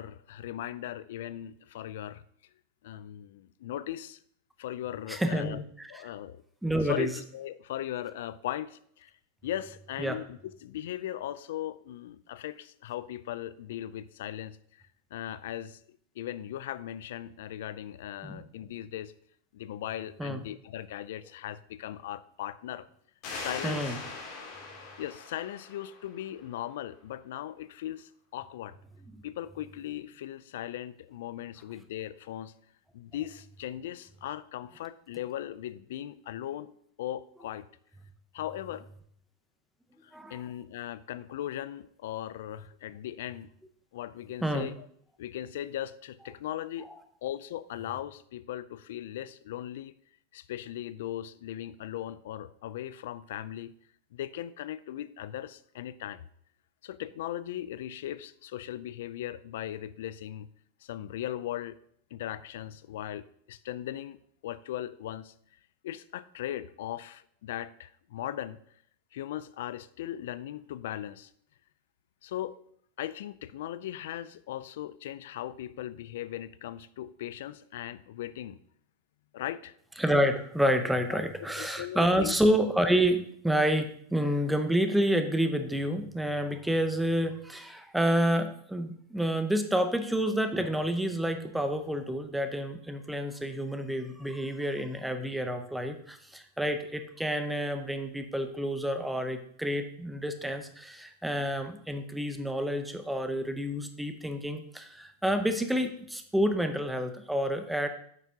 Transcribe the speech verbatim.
reminder, even for your um, notice, for your uh, uh, No sorry to worries. say, for your uh, points. Yes, and Yeah. this behavior also mm, affects how people deal with silence, uh, as even you have mentioned uh, regarding uh, in these days the mobile and the Hmm. other gadgets has become our partner. Silence, Hmm. yes, silence used to be normal, but now it feels awkward. People quickly fill silent moments with their phones. This changes our comfort level with being alone or quiet. However, in uh, conclusion or at the end, what we can say, Hmm. we can say just technology also allows people to feel less lonely, especially those living alone or away from family. They can connect with others anytime. So technology reshapes social behavior by replacing some real world interactions while strengthening virtual ones. It's a trade off that modern humans are still learning to balance. So I think technology has also changed how people behave when it comes to patience and waiting, right? Right, right, right, right. So can you Uh, please? so I I mm, completely agree with you uh, because uh, uh, uh, this topic shows that technology is like a powerful tool that in, influence a human be- behavior in every era of life. Right, it can uh, bring people closer or create distance, um, increase knowledge or reduce deep thinking. Uh, basically, support mental health or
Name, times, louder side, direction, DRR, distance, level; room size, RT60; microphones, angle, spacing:
voice 1, 0.0-2.2 2.8-4.2 4.6-5.6 5.9-6.4 6.8-9.1 9.4-14.8 15.1-19.1 19.5-22.9 23.4-24.0 25.0-28.8 29.2-32.5 32.9-36.7 37.0-37.7 38.3-38.9 40.0-43.5 43.9-44.9 45.2-46.9 47.2-50.0 50.3-53.7 54.1-56.2 56.8-60.5 60.8-61.8 62.1-65.3 65.8-68.6 69.1-71.3 72.2-72.6 73.0-78.6 79.3-79.7 81.1-81.3 81.6-82.3, left 12 dB, 75° left, 16 dB, 0.3 m, -38 dB
voice 2, 5.1-6.0 6.6-7.1 10.0-10.2 18.2-18.4 20.2-20.4 23.6-24.0 40.1-40.4 44.4-44.7 80.0-107.9, equal, 5° right, 7 dB, 0.6 m, -29 dB
sound 1, 23.2-26.6, left 3 dB, 50° left, 2.7 m, -41 dB
9.0 x 5.8 x 2.8 m, 0.66 s
supercardioid pair, 145°, 0 cm